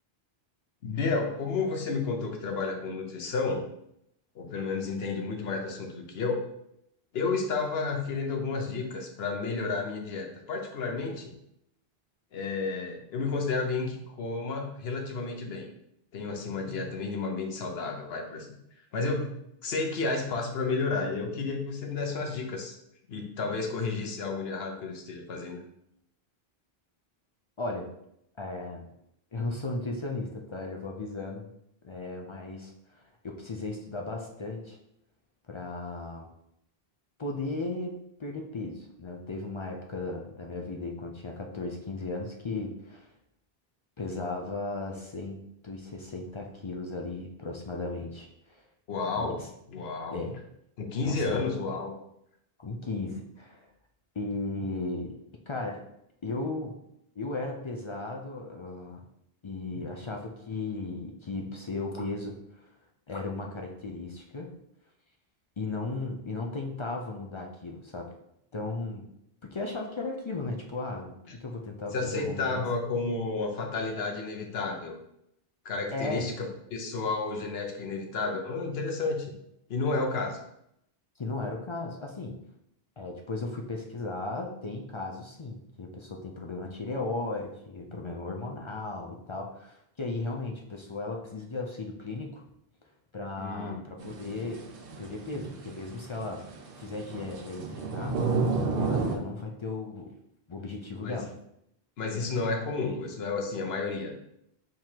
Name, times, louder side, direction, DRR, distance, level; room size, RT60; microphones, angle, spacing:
voice 1, 0.8-3.6 4.3-6.5 7.1-11.4 12.3-15.7 16.1-18.5 18.9-22.8 23.1-25.6 48.9-49.4 49.7-50.2 50.8-51.9 59.7-59.9 71.3-71.4 71.9-75.0 75.6-79.4 79.7-80.4 93.4-93.8 101.0-101.3 102.0-104.1, left 4 dB, 80° left, 2 dB, 1.0 m, -31 dB
voice 2, 27.6-27.9 28.4-28.9 29.3-31.5 31.8-34.8 35.5-36.3 37.2-43.1 44.0-48.6 49.1-49.5 50.1-50.4 51.0-51.4 52.6-53.7 54.2-55.1 55.5-55.8 56.2-56.8 57.2-59.0 59.4-62.7 63.1-64.5 65.6-68.1 68.5-69.1 69.4-72.6 75.9-76.3 81.2-82.4 83.0-92.4 93.1-94.6 95.0-98.2 98.8-100.1 100.5-101.3, left 3 dB, 40° left, 1 dB, 0.4 m, -36 dB
sound 1, 94.0-99.2, right 4 dB, 65° right, 0.8 m, -32 dB
4.7 x 3.7 x 2.8 m, 0.77 s
omnidirectional pair, 1.0 m